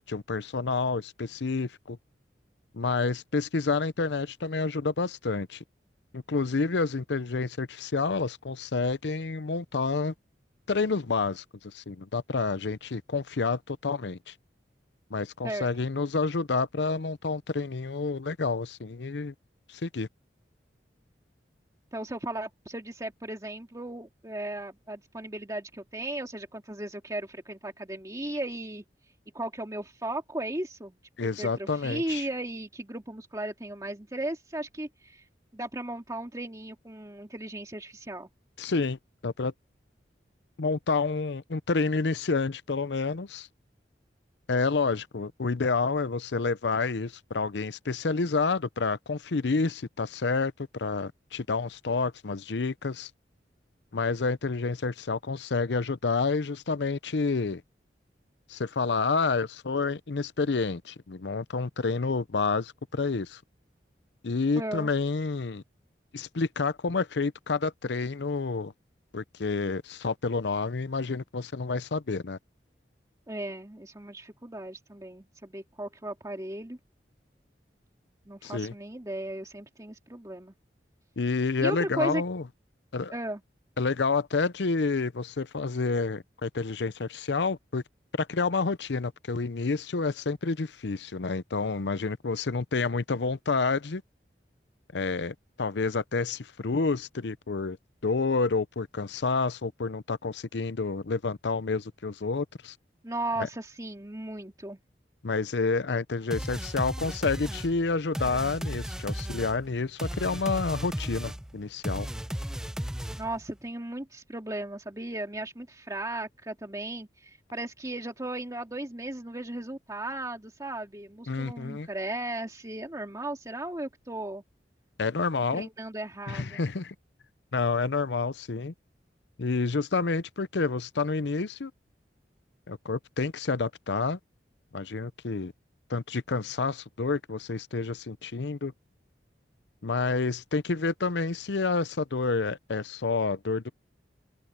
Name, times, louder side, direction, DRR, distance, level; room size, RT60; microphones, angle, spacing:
voice 1, 0.1-2.0 2.7-5.6 6.1-10.1 10.7-11.4 11.7-14.3 15.1-19.3 19.7-20.1 31.2-32.2 38.6-39.5 40.6-43.5 44.5-53.1 53.9-57.6 58.5-63.4 64.2-65.6 66.1-68.7 69.1-72.4 78.4-78.7 81.2-82.4 82.9-83.1 83.8-87.8 88.2-94.0 94.9-97.8 98.0-102.7 105.2-112.1 121.3-121.9 125.0-125.7 126.3-126.9 127.5-128.7 129.4-131.7 132.7-134.2 134.7-135.5 135.9-138.7 139.8-143.7, left 4 dB, 80° left, 0.7 m, -29 dB
voice 2, 21.9-28.8 29.3-35.3 35.5-38.3 64.6-64.9 73.3-76.8 78.3-80.5 81.6-82.2 83.1-83.4 103.0-104.8 113.2-124.4 125.5-126.6, right 1 dB, 20° right, 2.4 m, -36 dB
sound 1, 106.3-113.5, equal, 5° right, 0.4 m, -35 dB
open air
head